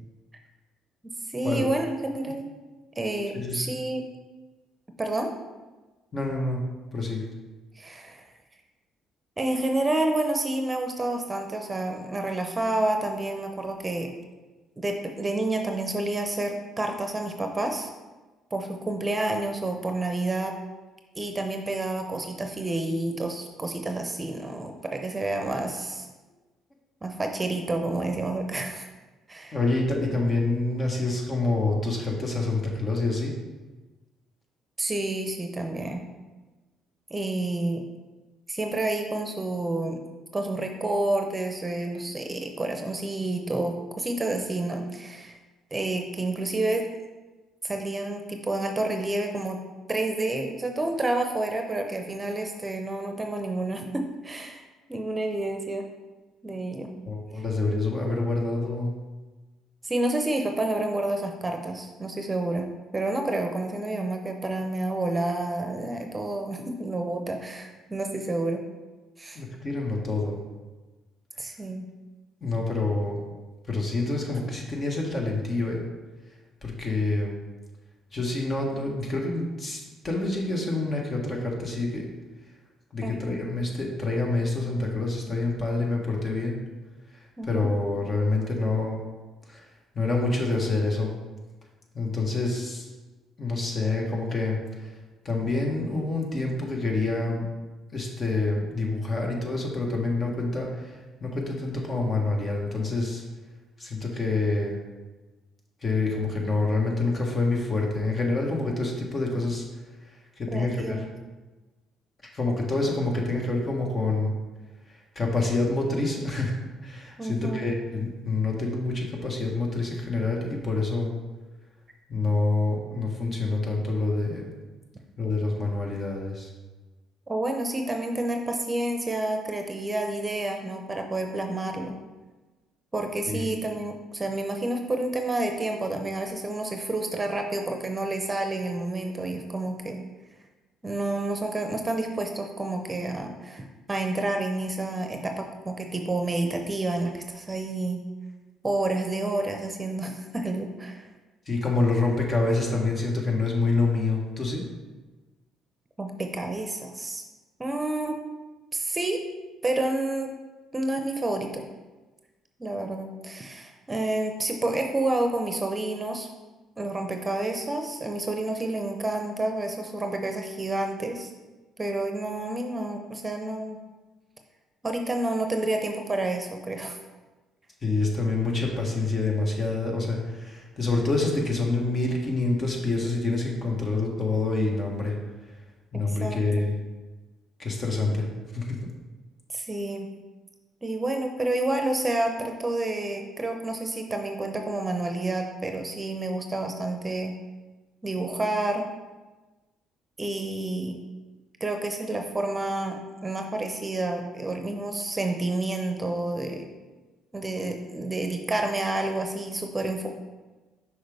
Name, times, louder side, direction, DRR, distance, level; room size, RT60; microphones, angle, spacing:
voice 1, 1.3-2.5 3.0-4.0 5.0-5.3 7.8-8.2 9.4-14.1 14.8-17.9 18.5-20.5 21.1-26.1 27.0-28.9 29.3-29.6 34.8-36.0 37.1-37.8 38.5-40.0 40.3-45.4 45.7-46.8 47.6-49.6 49.9-54.6 54.9-55.8 56.4-56.9 59.8-62.7 62.9-68.6 69.2-69.4 71.4-71.9 83.0-83.4 87.4-87.7 110.5-111.0 117.2-117.6 127.3-132.0 132.9-140.0 140.8-148.0 148.6-151.1 156.0-157.2 157.6-158.2 158.7-159.2 159.6-160.3 160.7-161.6 162.6-166.3 166.8-171.3 171.8-173.8 174.8-177.0 186.0-186.4 189.5-190.1 190.8-197.3 198.0-198.8 200.2-201.0 201.6-206.7 207.3-210.1, right 2 dB, 25° right, 4 dB, 0.8 m, -29 dB
voice 2, 6.1-6.6 6.9-7.2 29.5-33.3 57.1-58.9 69.3-70.4 72.4-73.2 73.7-75.8 76.6-77.3 78.1-82.1 82.9-86.6 87.5-89.0 89.5-89.7 89.9-91.1 91.9-92.9 93.4-94.9 95.2-97.5 97.9-103.2 103.8-104.8 105.8-109.6 110.4-111.0 112.3-114.3 115.1-116.5 116.8-121.1 122.1-124.5 125.2-126.5 133.3-133.5 151.5-154.6 177.8-185.1 185.9-186.7 187.6-188.2 188.5-188.7, left 3 dB, 40° left, 0 dB, 1.5 m, -27 dB
6.4 x 4.8 x 3.5 m, 1.2 s
hypercardioid pair, 55°, 0 cm